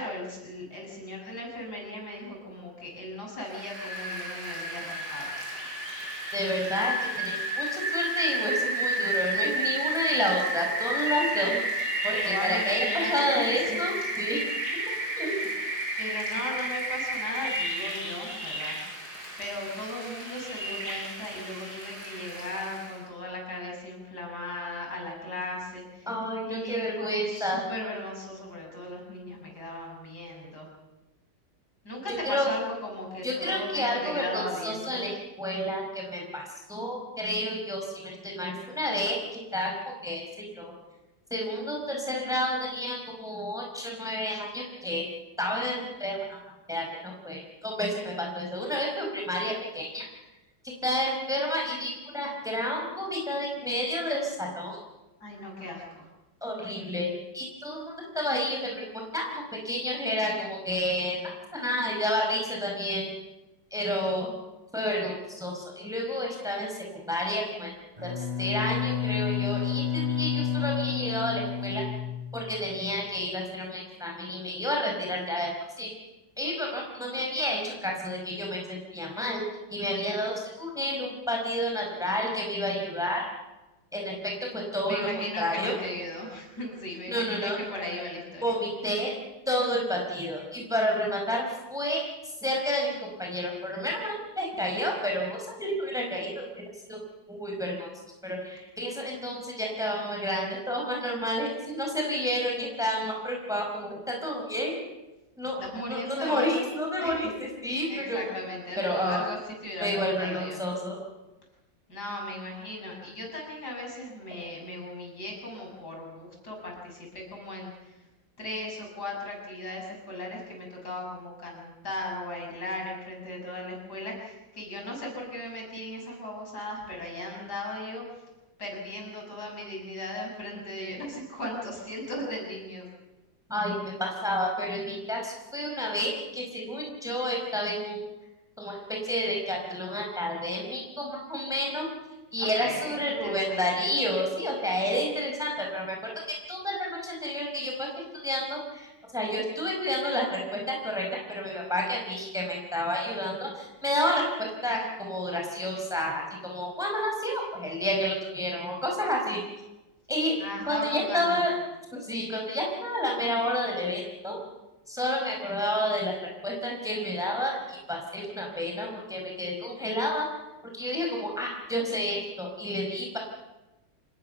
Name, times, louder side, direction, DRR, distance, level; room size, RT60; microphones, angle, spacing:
voice 1, 0.0-5.3 12.2-13.9 16.0-18.8 19.4-26.1 26.5-30.7 31.8-35.1 55.2-56.1 84.8-88.5 105.6-106.7 107.0-107.3 107.9-110.6 111.9-118.0 118.4-128.0 128.6-132.9 142.4-143.8 160.4-161.5, left 1 dB, 60° left, -1 dB, 7.6 m, -37 dB
Rain, 3.5-22.9, right 1 dB, 55° right, 8.3 m, -31 dB
voice 2, 6.3-11.6 12.0-14.4 15.1-15.3 26.1-27.6 32.3-32.5 33.2-39.7 40.0-40.7 41.3-45.1 45.4-46.4 46.7-50.1 50.6-54.8 56.4-63.1 63.7-64.3 64.7-67.7 68.0-71.8 72.3-75.5 75.8-75.9 76.4-79.4 79.7-83.2 83.9-84.1 84.5-85.1 85.4-85.7 87.1-87.6 88.4-89.1 89.5-96.3 96.9-97.0 97.3-97.9 98.2-104.7 105.4-105.6 105.9-108.2 108.8-109.2 109.8-111.0 133.5-138.0 138.6-138.8 139.0-141.9 142.3-146.0 146.3-147.9 148.2-159.4 160.1-160.4 160.6-161.6 161.9-164.4 164.9-170.3 170.7-173.2, equal, ahead, 0 dB, 5.2 m, -30 dB
Bowed string instrument, 68.0-72.7, left 9 dB, 20° right, 5.5 m, -30 dB
26.5 x 21.0 x 6.9 m, 1.1 s
omnidirectional pair, 2.0 m